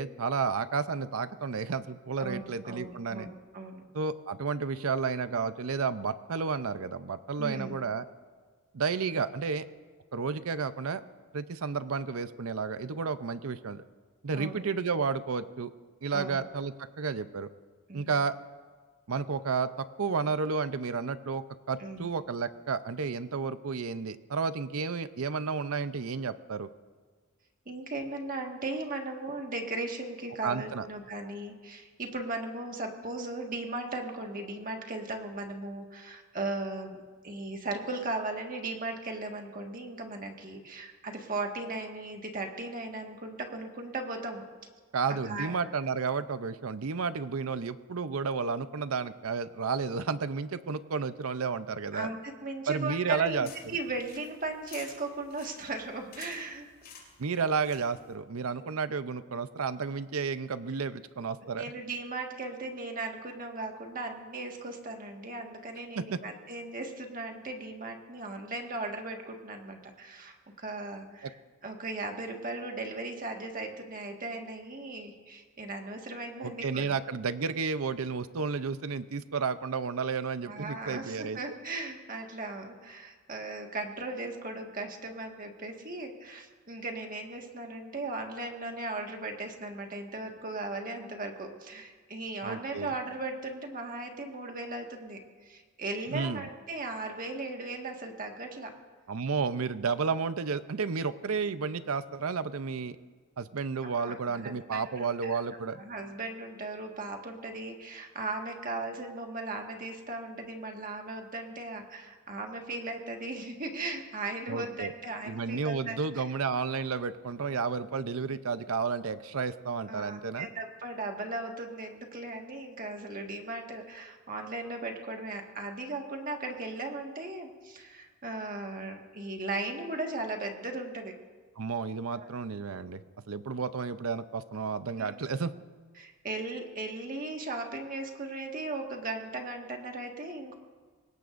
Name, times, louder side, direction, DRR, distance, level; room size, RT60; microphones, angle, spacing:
voice 1, 0.0-3.3 3.9-8.0 8.7-9.6 10.1-11.0 11.3-13.8 14.2-15.7 16.0-17.5 17.9-18.3 19.1-26.7 30.4-30.9 44.9-52.1 52.7-53.8 57.2-61.7 66.0-66.2 76.4-81.4 92.4-92.9 96.1-96.5 99.1-103.0 103.4-105.8 114.5-114.9 115.2-120.5 131.6-135.5, right 5 dB, 75° right, 13 dB, 0.6 m, -32 dB
voice 2, 2.2-3.8 7.4-7.8 14.3-14.6 16.1-16.4 17.9-18.1 21.8-22.1 27.6-44.4 45.2-45.5 51.9-56.7 58.6-58.7 61.4-71.4 71.6-76.9 80.4-98.7 103.8-105.4 105.7-116.2 119.9-131.1 132.1-132.3 135.0-135.2 136.0-140.5, right 2 dB, 40° right, 2 dB, 1.7 m, -37 dB
sound 1, 53.1-58.1, left 6 dB, 45° left, 6.3 m, -53 dB
24.5 x 20.0 x 2.6 m, 1.5 s
head